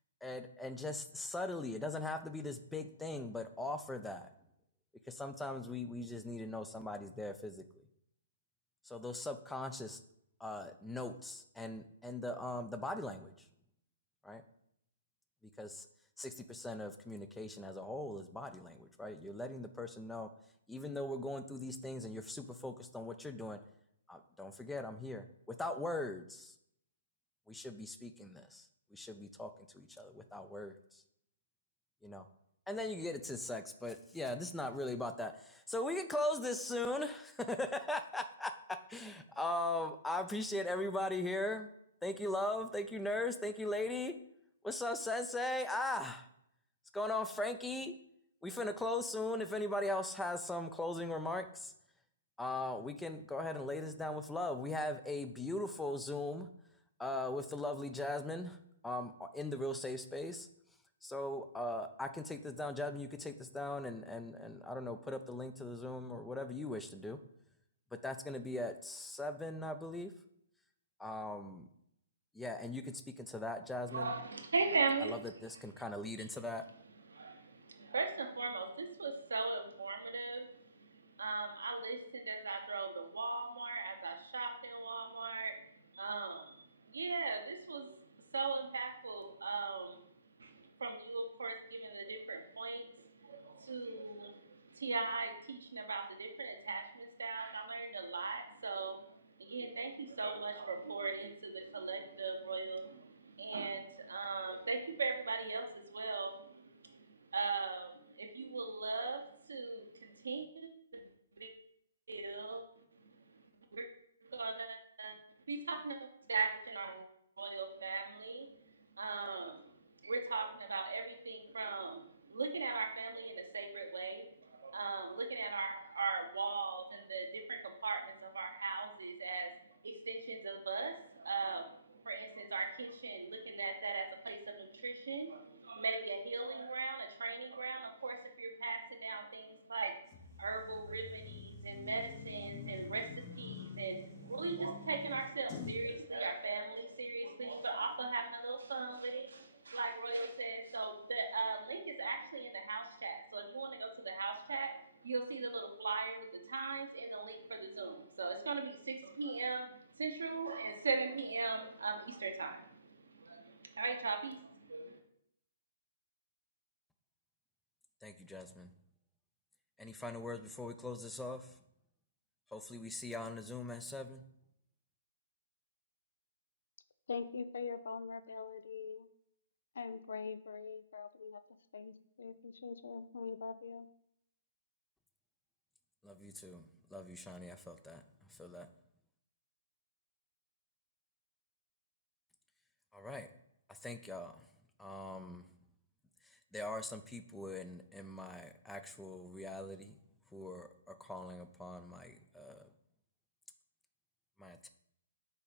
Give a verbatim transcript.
and and just subtly, it doesn't have to be this big thing, but offer that, because sometimes we we just need to know somebody's there physically. So those subconscious uh, notes and and the um the body language, right? Because sixty percent of communication as a whole is body language, right? You're letting the person know, even though we're going through these things and you're super focused on what you're doing, uh, don't forget I'm here. Without words, we should be speaking this. We should be talking to each other without words, you know? And then you get it to sex, but yeah, this is not really about that. So we can close this soon. um, I appreciate everybody here. Thank you, love. Thank you, nurse. Thank you, lady. What's up, sensei? Ah, what's going on, Frankie? We finna close soon. If anybody else has some closing remarks, uh, we can go ahead and lay this down with love. We have a beautiful Zoom uh, with the lovely Jasmine um, in the Real Safe Space. So uh, I can take this down. Jasmine, you can take this down and, and, and I don't know, put up the link to the Zoom or whatever you wish to do. But that's going to be at seven, I believe. Um, Yeah, and you could speak into that, Jasmine. Hey, family. I love that this can kind of lead into that. First and foremost, this was so informative. Um, I listened as I drove to Walmart, as I shopped in Walmart. Um, yeah, this was so impactful. Um, from you, of course, giving the different points to T I teaching about the different attachment styles. I learned a lot. So again, thank you so much for pouring into the collective, Royal. And um, thank you for everybody else as well. Um, if you would love to continue the video, we're going to be talking about establishing our Royal family. Um, we're talking about everything from looking at our family in a sacred way, um, looking at our, our walls and the different compartments of our houses as extensions of us. Um, for instance, our kitchen, looking at that as a place of nutrition, maybe a healing ground, a training ground. Of course, if you're passing down things like herbal remedies and medicines and recipes and really just taking ourselves seriously, our family seriously, but also having a little fun with it, like Royal said. So the uh, link is actually in the house chat. So if you want to go to the house chat, you'll see the little flyer with the times and the link for the Zoom. So it's going to be six p.m. Central and seven p.m. Um, Eastern Time. All right, y'all, peace. Thank you, Jasmine. Any final words before we close this off? Hopefully we see y'all on the Zoom at seven. Thank you for your vulnerability and bravery for opening up the space. We appreciate you and we love you. Love you too. Love you, Shani. I felt that. I feel that. All right. I thank y'all. Um, there are some people in, in my actual reality who are, are calling upon my uh, my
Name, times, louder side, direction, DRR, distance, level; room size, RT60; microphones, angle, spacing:
voice 1, 0.2-4.3 5.1-7.8 8.8-10.0 10.4-13.5 14.2-14.4 15.6-15.9 16.2-20.3 20.7-23.6 24.1-26.5 27.5-31.0 32.0-32.3 32.7-41.7 42.0-44.1 44.6-46.3 46.9-47.9 48.4-51.7 52.4-56.5 57.0-58.6 58.8-60.5 61.0-67.2 68.0-70.1 71.0-71.7 72.3-74.1 75.0-76.7 168.0-168.7 169.8-171.5 172.5-174.2 186.0-188.0 188.3-188.7 192.9-193.3 193.7-194.5 194.8-195.5 196.3-199.9 200.3-202.7 204.4-204.7, left 2 dB, 5° left, 8 dB, 0.5 m, -40 dB
voice 2, 73.9-75.2 77.1-85.6 85.9-90.0 90.4-111.0 111.4-111.5 112.1-113.1 113.7-113.9 114.2-115.1 115.5-117.0 117.4-118.5 119.0-129.5 129.8-140.0 140.4-165.0, right 4 dB, 75° right, 4 dB, 0.9 m, -39 dB
sound 1, 140.1-145.9, left 5 dB, 35° left, 0.8 m, -48 dB
voice 3, 177.1-179.1 179.7-181.4 181.7-183.9, left 5 dB, 70° left, 13 dB, 0.5 m, -43 dB
4.6 x 4.5 x 5.1 m, 0.73 s
figure-of-eight pair, 125°, 0 cm